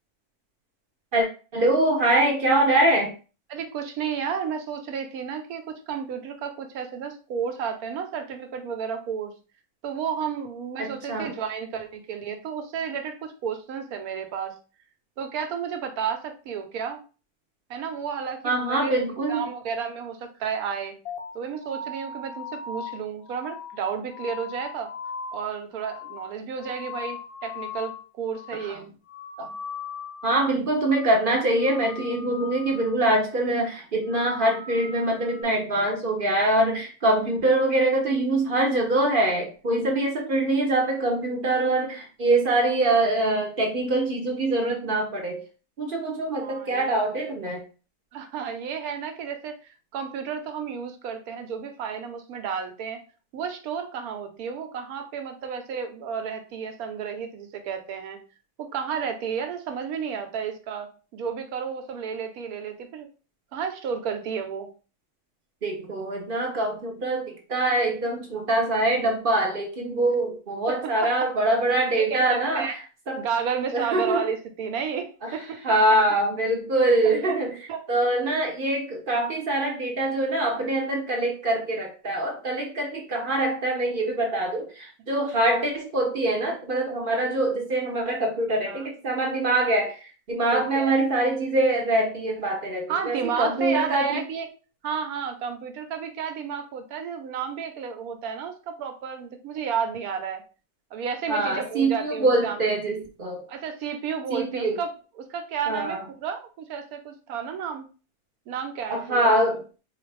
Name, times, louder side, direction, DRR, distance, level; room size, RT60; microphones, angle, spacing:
voice 1, 1.5-3.1 10.8-11.3 18.4-19.4 28.7-28.9 29.4-29.5 30.2-45.4 45.8-47.6 65.6-72.7 73.1-73.2 73.7-74.2 75.2-75.3 75.6-77.5 77.9-94.2 101.3-103.4 104.3-104.8 105.7-106.0 108.9-109.6, right 1 dB, 45° right, 1 dB, 0.7 m, -24 dB
voice 2, 3.5-9.4 9.8-14.5 15.2-17.0 17.7-19.0 19.3-21.0 21.3-24.9 25.3-28.8 46.3-47.3 48.1-49.6 49.9-53.0 53.3-58.2 58.6-63.1 63.5-64.7 70.7-71.1 72.0-72.8 73.2-75.8 77.0-77.4 77.7-77.8 84.4-84.6 88.7-88.9 90.5-90.9 92.9-94.5 94.8-100.4 100.9-102.8 103.5-107.9 108.5-109.3, right 7 dB, 85° right, 6 dB, 1.2 m, -32 dB
sound 1, 21.1-28.0 28.3-28.8 29.1-30.5 30.8-31.3 31.6-33.0 33.4-33.7 34.1-35.4, left 5 dB, 55° left, 0.7 m, -39 dB
4.2 x 2.4 x 3.2 m, 0.35 s
omnidirectional pair, 1.6 m